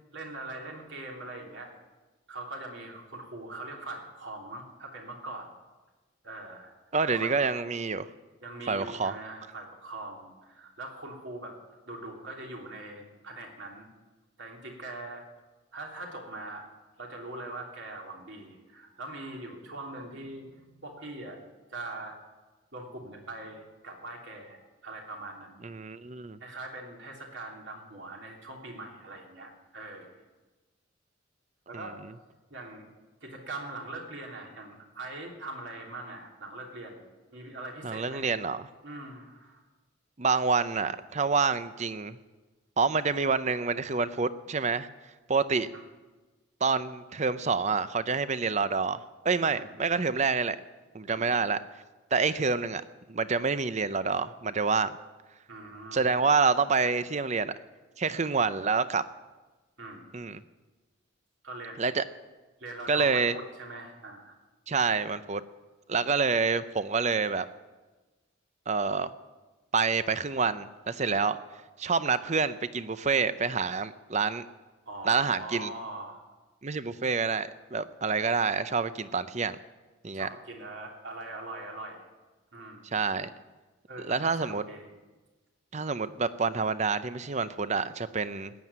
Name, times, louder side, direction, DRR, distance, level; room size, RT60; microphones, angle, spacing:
voice 1, 0.1-1.7 2.3-5.5 6.2-6.7 7.0-7.5 8.4-11.6 11.8-13.9 14.4-15.2 15.7-16.6 17.0-21.4 21.7-22.2 22.7-25.6 26.4-30.2 31.7-32.0 32.5-32.9 33.2-37.0 37.3-38.3 38.8-39.6 45.7-45.8 49.5-49.7 51.1-51.3 55.5-56.1 59.8-60.1 61.4-61.8 62.6-64.3 74.9-76.2 80.1-82.0 82.5-82.8 83.9-84.9, right 2 dB, 60° right, 0 dB, 3.2 m, -42 dB
voice 2, 6.9-8.1 8.7-9.2 25.6-26.4 31.7-31.9 37.8-38.7 40.2-42.2 42.8-44.9 45.3-45.7 46.6-50.6 50.9-51.6 52.1-52.8 53.1-54.9 55.9-57.5 58.0-59.0 60.1-60.4 61.8-62.0 62.9-63.3 64.7-65.4 65.9-67.4 68.7-69.1 69.7-71.4 71.8-74.5 75.1-75.7 76.6-79.6 80.0-80.3 82.9-83.3 84.0-84.6 85.7-88.5, right 5 dB, 35° right, 14 dB, 0.6 m, -27 dB
15.5 x 9.2 x 10.0 m, 1.2 s
head